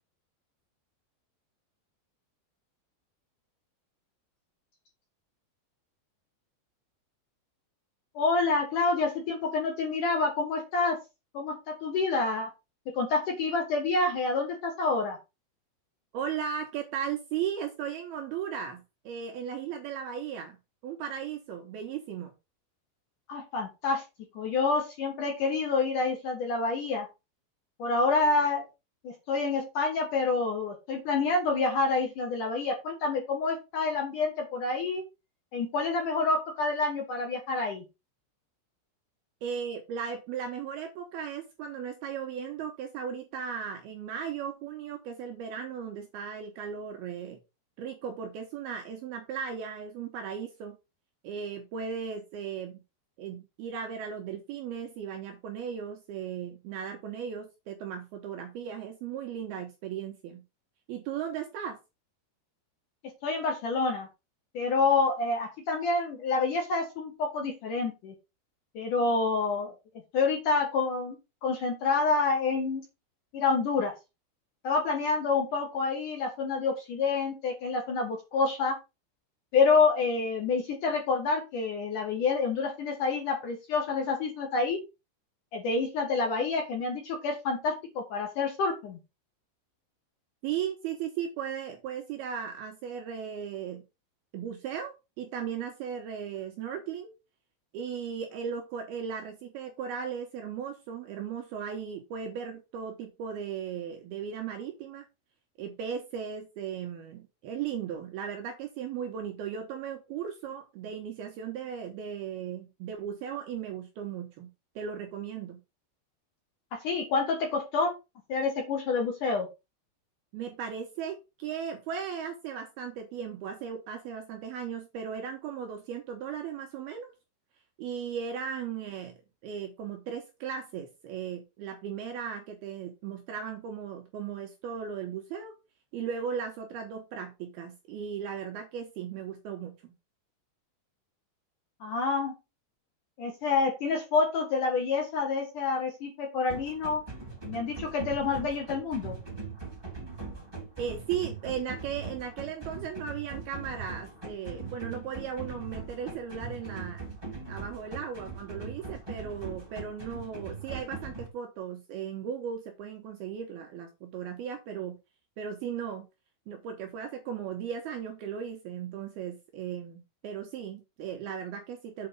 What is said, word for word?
Hola, Claudia, hace tiempo que no te miraba. ¿Cómo estás? ¿Cómo está tu vida? Me contaste que ibas de viaje. ¿A dónde estás ahora? Hola, ¿qué tal? Sí, estoy en Honduras, eh, en las Islas de la Bahía, un paraíso, bellísimo. Ah, fantástico. Yo siempre he querido ir a Islas de la Bahía. Por ahora estoy en España, pero estoy planeando viajar a Islas de la Bahía. Cuéntame, ¿cómo está el ambiente por ahí? ¿En cuál es la mejor época del año para viajar ahí? Eh, la, la mejor época es cuando no está lloviendo, que es ahorita en mayo, junio, que es el verano donde está el calor eh, rico, porque es una, es una playa, es un paraíso. Eh, puedes eh, eh, ir a ver a los delfines y bañar con ellos, eh, nadar con ellos, te tomas fotografías, es muy linda experiencia. ¿Y tú dónde estás? Estoy en Barcelona, pero eh, aquí también la belleza es un poco diferente. Pero estoy ahorita con- concentrada en ir a Honduras. Estaba planeando un poco ahí la zona de Occidente, que es la zona boscosa, pero eh, me hiciste recordar que la belleza, Honduras tiene esa isla preciosa, de esas islas ahí, eh, de Islas de la Bahía, que me han dicho que es fantástico para hacer surfing. Sí, sí, sí, sí, puede, puedes ir a, a hacer eh, buceo y también hacer eh, snorkeling. Y el, oco- el arrecife de coral es hermoso, hermoso. Ahí puedes ver todo tipo de, de vida marítima, eh, peces, em, es lindo. La verdad que sí es muy bonito. Yo tomé un curso de iniciación de, de, de buceo y me gustó mucho. Te lo recomiendo. Así, ¿cuánto te costó hacer ese curso de buceo? Me parece que fue hace bastante tiempo, hace, hace bastantes años, pero eran como doscientos dólares más o menos y eran eh, eh, como tres clases. Eh, la primera que te mostraban cómo, cómo es todo lo del buceo y luego las otras dos prácticas. Y la verdad que sí, me gustó mucho. Ah, ese, ¿tienes fotos de la belleza de ese arrecife coralino? Me han dicho que es de los más bellos del mundo. Eh, sí, en aquel, en aquel entonces no habían cámaras, eh, bueno, no podía uno meter el celular en la, abajo del agua cuando lo hice, pero, pero no, sí hay bastantes fotos, en Google se pueden conseguir la- las fotografías, pero, pero sí no, no, porque fue hace como diez años que lo hice, entonces, eh, pero sí, eh, la verdad que sí te lo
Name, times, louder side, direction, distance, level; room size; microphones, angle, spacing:
voice 1, 8.1-11.0 11.3-11.5 11.8-12.5 12.9-15.2 23.3-24.0 24.4-27.1 27.8-28.6 29.0-35.0 35.5-37.8 63.2-64.1 64.5-68.1 68.7-69.7 70.1-71.2 71.4-72.8 73.3-73.9 74.6-78.8 79.5-84.8 85.5-89.0 116.8-117.9 118.3-119.5 141.8-142.3 143.2-147.0 147.4-149.2, left 4 dB, 60° left, 2.3 m, -28 dB
voice 2, 16.1-20.6 20.8-22.3 39.4-47.4 47.8-50.8 51.2-52.8 53.2-60.4 60.9-61.8 90.4-93.8 94.3-97.1 97.7-105.1 105.6-115.6 120.3-127.1 127.8-135.5 135.9-139.9 150.8-157.0 157.5-165.0 165.4-166.1 166.5-172.1, right 8 dB, 75° right, 2.4 m, -36 dB
sound 1, 146.5-161.3, right 4 dB, 10° right, 1.7 m, -41 dB
8.0 x 4.6 x 5.3 m
omnidirectional pair, 5.4 m